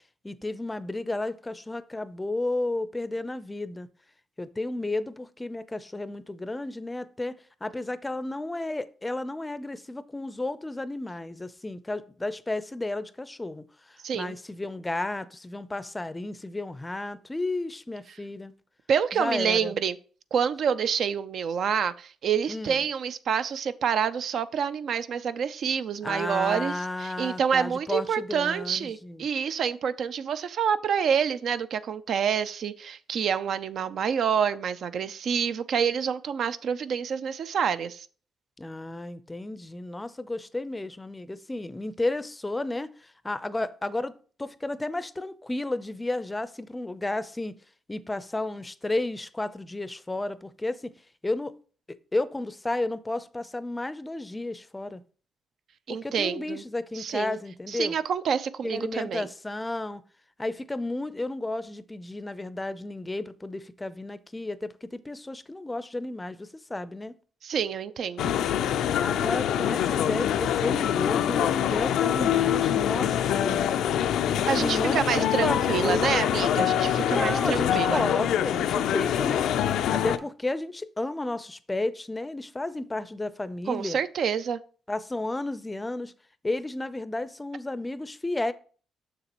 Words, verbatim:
E teve uma briga lá que o cachorro acabou perdendo a vida. Eu tenho medo porque minha cachorra é muito grande, né? Até, apesar que ela não é, ela não é agressiva com os outros animais, assim, ca- da espécie dela de cachorro. Sim. Mas se vê um gato, se vê um passarinho, se vê um rato, ixi, minha filha, Pelo que eu já me era. lembre, quando eu deixei o meu lá, eles Hum. têm um espaço separado só para animais mais agressivos, maiores. Ah, Então é tá, de muito porte importante, grande. e isso é importante você falar para eles, né, do que acontece, que é um animal maior, mais agressivo, que aí eles vão tomar as providências necessárias. Ah, entendi. Nossa, gostei mesmo, amiga. Assim, me interessou, né? Ah, agora, agora eu tô ficando até mais tranquila de viajar assim para um lugar assim e passar uns três, quatro dias fora, porque assim, eu não, eu quando saio, eu não posso passar mais de dois dias fora, porque eu tenho Entendo. bichos aqui em Sim. casa, Sim, entendeu? acontece Tem comigo também. alimentação, aí fica muito. Eu não gosto de pedir, na verdade, ninguém para poder ficar vindo aqui, até porque tem pessoas que não gostam de animais, você sabe, né? Sim, eu entendo. Agora começa as férias, eu tô perigoso, né? Porque eu tenho bicho, nossa, A gente fica não, mais não tranquila, né, passei. amiga? A gente fica mais Não, a gente tranquila. gosta, com certeza. Até porque a gente ama nossos pets, né? Eles fazem parte da Com família, certeza. passam anos e anos. Eles, na verdade, são os amigos fiéis.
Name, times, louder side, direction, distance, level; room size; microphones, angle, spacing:
voice 1, 0.2-3.9 4.4-18.5 19.1-19.7 22.5-22.8 26.0-29.2 38.6-44.1 44.4-47.5 47.9-50.9 51.2-51.5 52.1-55.0 55.9-58.0 58.6-60.0 60.4-67.1 69.0-73.6 74.5-76.0 77.1-79.4 79.9-84.0 84.9-86.1 86.4-88.5, left 2 dB, 15° left, 0.4 m, -32 dB
voice 2, 14.0-14.3 18.9-20.0 20.3-38.1 55.9-56.6 57.0-57.4 57.7-59.3 67.4-68.3 74.5-78.0 83.7-84.6, right 7 dB, 65° right, 0.4 m, -27 dB
sound 1, 68.2-80.2, left 10 dB, 80° left, 0.4 m, -25 dB
6.7 x 6.5 x 2.9 m
cardioid pair, 90°, 0 cm